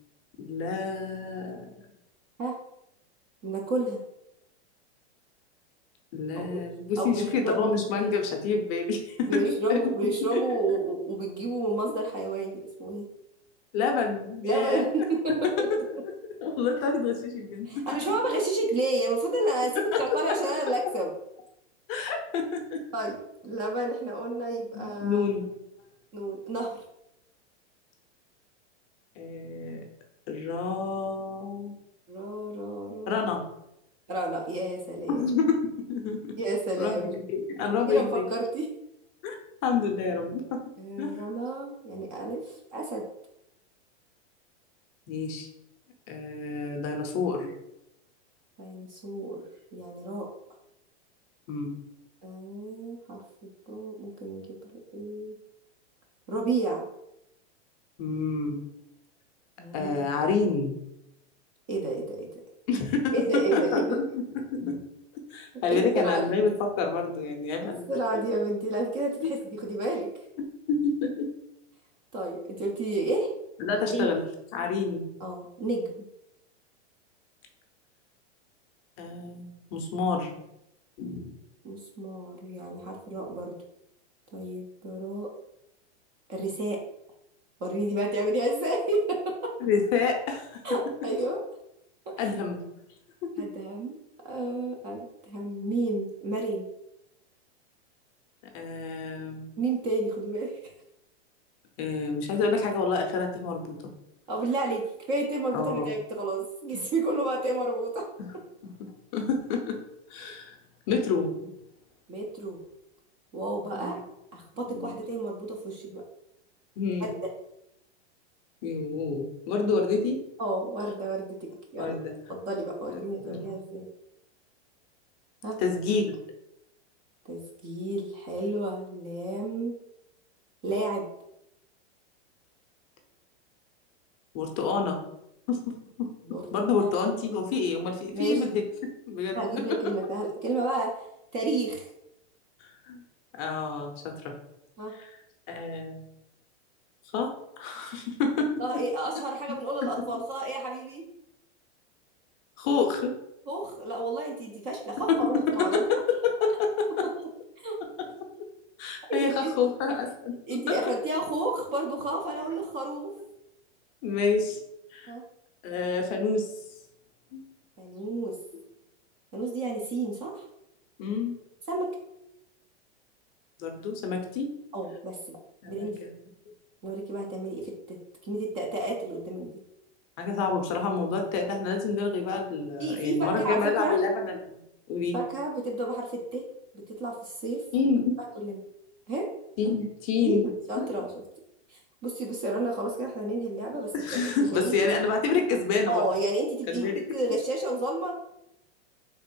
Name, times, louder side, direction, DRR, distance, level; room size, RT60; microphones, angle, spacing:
voice 1, 0.4-1.7 6.1-9.9 10.3-10.4 13.7-14.9 15.6-15.8 16.4-18.0 19.9-20.0 21.9-22.8 24.7-25.5 29.2-29.8 30.3-31.7 33.1-33.4 35.1-35.6 35.9-36.4 36.8-38.3 39.2-39.4 39.6-40.6 41.0-41.1 45.1-45.5 46.1-47.5 51.5-51.8 58.0-58.6 59.7-60.8 62.7-64.2 64.5-64.8 65.3-67.9 69.2-69.3 70.4-71.3 73.6-74.2 74.5-75.1 79.0-80.4 81.0-81.3 89.6-90.6 92.2-92.6 93.2-93.3 98.5-99.4 101.8-103.8 105.5-105.9 106.7-106.8 108.2-108.3 108.6-109.8 110.1-110.5 110.9-111.4 113.7-113.9 114.7-115.0 116.8-117.1 118.6-120.2 121.8-122.1 122.9-123.5 125.6-126.2 134.3-135.0 135.5-136.1 136.5-139.8 142.6-143.0 143.4-144.3 145.0-145.2 145.5-146.1 147.1-148.5 149.8-150.0 152.6-153.1 155.1-155.2 155.5-157.0 158.8-160.9 164.0-164.6 164.9-165.1 165.6-166.5 167.3-167.4 171.0-171.4 173.6-174.5 175.6-176.1 180.2-184.6 184.9-185.2 187.7-188.2 189.6-190.5 190.8-190.9 193.9-196.0 196.7-197.0, left 4 dB, 30° left, 3 dB, 0.5 m, -28 dB
voice 2, 3.4-4.0 6.3-6.5 7.0-7.7 9.3-13.1 14.4-15.8 17.7-21.1 22.9-23.2 23.4-25.2 26.1-26.8 32.1-33.2 34.1-35.2 36.4-37.1 37.4-37.5 37.9-38.7 40.8-43.1 48.6-49.4 49.7-50.3 52.2-54.4 54.9-55.4 56.3-56.9 59.6-60.1 61.7-62.4 63.1-64.0 65.5-66.3 67.6-70.1 72.1-73.3 73.9-74.2 75.2-75.9 81.6-83.5 84.3-85.3 86.3-86.8 87.6-89.5 90.6-91.4 92.1-92.3 93.4-94.0 94.2-96.7 99.6-100.6 104.3-108.1 110.2-110.3 112.1-112.6 113.3-114.0 114.3-116.0 117.0-117.1 120.4-122.0 122.3-123.9 125.4-125.6 127.3-129.8 130.6-131.1 136.3-136.5 136.8-136.9 138.1-138.5 139.3-141.0 141.3-141.9 144.8-144.9 148.6-151.1 153.5-155.8 157.6-157.8 159.2-159.5 160.5-163.1 165.1-165.2 167.8-168.4 169.3-170.4 171.7-171.9 174.7-175.4 175.7-176.0 176.8-179.5 182.8-184.0 185.1-186.4 186.7-187.6 188.2-188.6 189.1-189.3 190.2-190.4 190.7-191.1 191.7-193.9 194.5-194.8 195.9-198.1, right 2 dB, 25° right, 0 dB, 0.4 m, -31 dB
3.4 x 2.5 x 4.4 m, 0.83 s
supercardioid pair, 155°, 34 cm